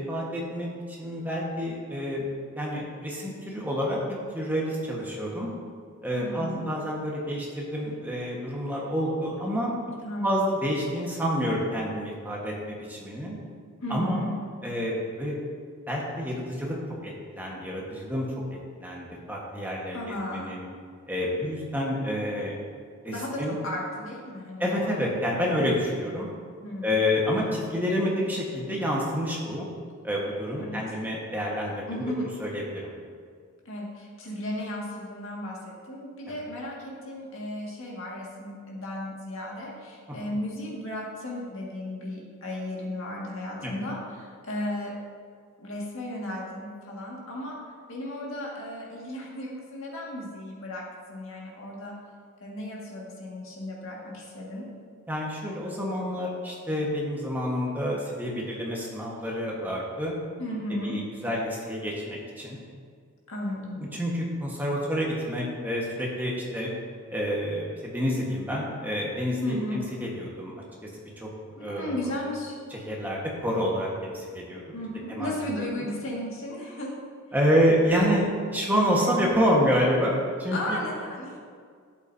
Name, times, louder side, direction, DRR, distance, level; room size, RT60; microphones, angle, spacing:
voice 1, 0.0-2.3 2.5-4.0 4.3-5.5 6.0-9.8 10.2-13.4 13.9-14.2 14.6-15.4 15.9-16.7 17.0-18.3 18.8-20.7 21.1-22.6 23.0-23.6 24.6-26.3 26.8-29.7 30.0-32.1 32.4-32.9 36.3-36.4 43.6-43.7 55.1-60.2 60.8-62.6 63.8-66.7 67.1-70.6 71.2-71.3 71.6-72.2 72.7-74.6 75.1-75.7 77.3-78.3 78.5-80.8, equal, 10° right, -4 dB, 1.4 m, -28 dB
voice 2, 6.1-6.6 9.9-10.5 13.8-14.3 19.9-20.6 23.1-24.9 25.4-25.6 26.6-26.9 30.6-30.9 31.9-32.3 33.7-44.9 45.6-47.6 47.9-50.8 51.1-51.9 52.4-54.7 60.4-61.0 63.3-63.8 69.4-69.8 71.6-72.6 74.7-76.9 80.5-81.4, left 1 dB, 65° left, -4 dB, 2.0 m, -35 dB
12.0 x 8.2 x 2.8 m, 2.1 s
head